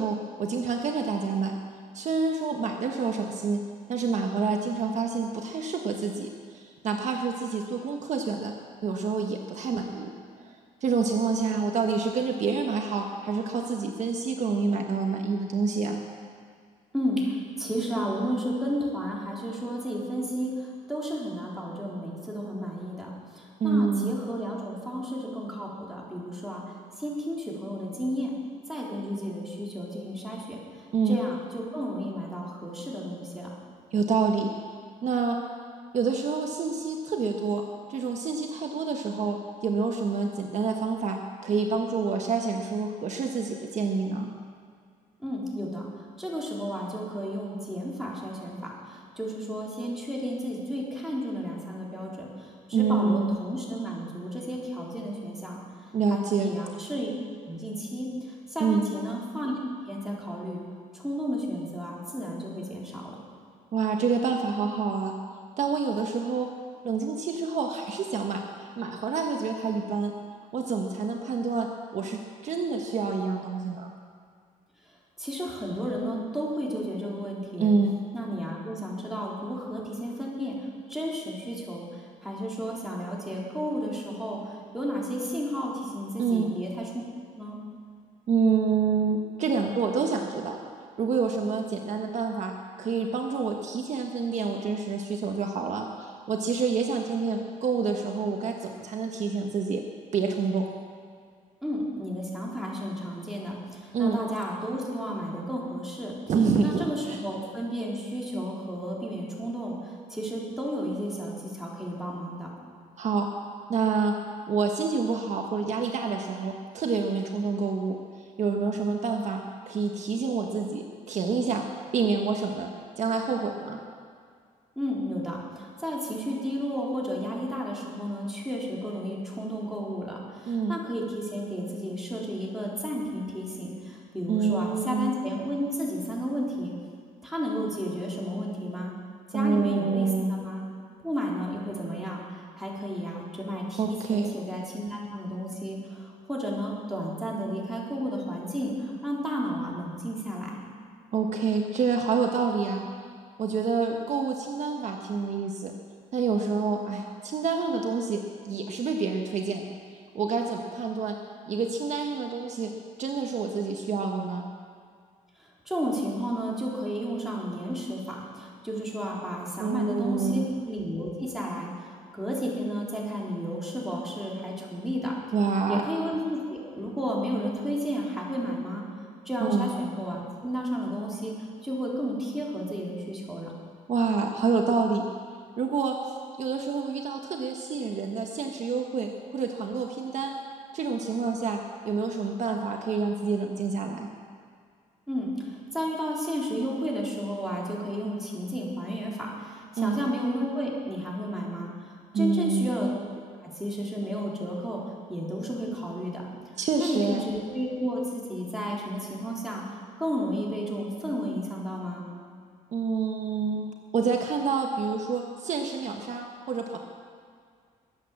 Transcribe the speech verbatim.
我经常跟着大家买，虽然说买的时候省心，但是买回来经常发现不太适合自己，哪怕是自己做功课选的，有时候也不太满意。这种情况下，我到底是跟着别人买好，还是靠自己分析更容易买到满意的东西啊？嗯，其实啊，无论是跟团还是说自己分析，都是很难保证每次都很满意的。那结合两种方式是更靠谱的，比如说啊，先听取朋友的经验，再根据自己的需求进行筛选，这样就更容易买到合适的东西了。有道理。那有的时候信息特别多，这种信息太多的时候，有没有什么简单的方法可以帮助我筛选出合适自己的建议呢？嗯，有的。这个时候啊，就可以用减法筛选法，就是说先确定自己最看重的两三个标准，只保留同时满足这些条件的选项。了解。啊，适应冷静期，下单前呢放一两天再考虑，冲动的选择啊，自然就会减少了。哇，这个办法好好啊！但我有的时候冷静期之后还是想买，买回来又觉得它一般，我怎么才能判断我是真的需要一样东西呢？其实很多人呢都会纠结这个问题，嗯，那你啊，就想知道如何提前分辨真实需求，还是说想了解购物的时候有哪些信号提醒自己别太冲动呢？嗯，这两个我都想知道。如果有什么简单的办法可以帮助我提前分辨我真实的需求就好了。我其实也想听听购物的时候我该怎么才能提醒自己别冲动。嗯，你的想法是很常见的，那大家啊都希望买的更合适。那这个时候分辨需求和避免冲动，其实都有一些小技巧可以帮忙的。好，那我心情不好或者压力大的时候，特别容易冲动购物，有没有什么办法可以提醒我自己停一下，避免我省的将来后悔吗？嗯，有的。在情绪低落或者压力大的时候呢，确实更容易冲动购物了。嗯，那可以提前给自己设置一个暂停提醒，比如说啊，下单前问自己三个问题：它能够解决什么问题吗？家里面有类似的吗？不买呢又会怎么样？还可以呀、啊，只买提前写在清单上的东西，或者呢，短暂的离开购物的环境，让大脑啊冷静下来。OK， 这个好有道理啊！我觉得购物清单法挺有意思，但有时候，哎，清单上的东西也是被别人推荐的，我该怎么判断一个清单上的东西真的是我自己需要的呢？这种情况呢，就可以用上延迟法，就是说啊，把想买的东西理由记下来，隔几天呢再看理由是否是还成立的。也可以问自己，如果没有人推荐，还会买吗？这样筛选后啊，清单上的东西就会更贴合自己的需求了。哇，好有道理！如果有的时候遇到特别吸引人的限时优惠或者团购拼单，这种情况下有没有什么办法可以让自己冷静下来？嗯，在遇到限时优惠的时候啊，就可以用情景还原法，想象没有优惠，你还会买吗？真正需要的其实是没有折扣，也都是会考虑的。确实。那你平时遇过自己在什么情况下更容易被这种氛围影响到吗？嗯，我在看到比如说限时秒杀或者跑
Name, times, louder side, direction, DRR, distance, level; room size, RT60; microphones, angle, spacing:
voice 1, 0.0-1.5 1.9-3.6 3.9-8.5 8.8-10.1 10.8-16.0 23.6-24.2 30.9-31.2 33.9-34.5 35.0-35.4 35.9-37.6 37.9-44.3 52.7-53.4 55.9-56.5 58.6-58.9 63.7-65.1 65.6-66.5 66.8-70.1 70.5-73.9 77.6-77.9 86.2-86.5 88.3-90.6 91.0-99.8 100.1-100.7 103.9-104.2 106.3-107.2 113.0-113.3 113.7-114.1 114.5-118.0 118.4-121.7 121.9-123.8 130.5-130.7 134.3-135.1 139.3-140.3 143.8-144.3 151.1-152.9 153.4-155.7 156.1-159.7 160.1-161.2 161.5-162.7 163.0-164.5 169.6-170.4 175.3-175.8 179.4-179.7 183.9-185.0 185.6-190.4 190.7-194.1 199.8-200.0 202.1-202.7 206.6-207.2 212.7-216.8, right 5 dB, 55° right, 3 dB, 1.2 m, -27 dB
voice 2, 16.9-26.6 27.0-28.3 28.7-33.5 45.2-45.9 46.2-55.6 56.1-57.1 57.5-58.1 58.5-59.5 59.9-60.6 60.9-63.1 75.2-77.7 78.1-80.6 80.9-86.9 87.4-87.6 101.6-106.2 106.6-112.5 124.8-136.7 137.2-138.9 139.3-140.6 141.0-150.6 165.7-175.1 175.7-178.8 179.3-183.5 195.1-201.7 202.1-203.0 203.4-204.8 205.1-206.2 206.8-212.1, equal, 5° right, -4 dB, 3.7 m, -32 dB
22.5 x 8.7 x 7.2 m, 2.1 s
cardioid pair, 140°, 15 cm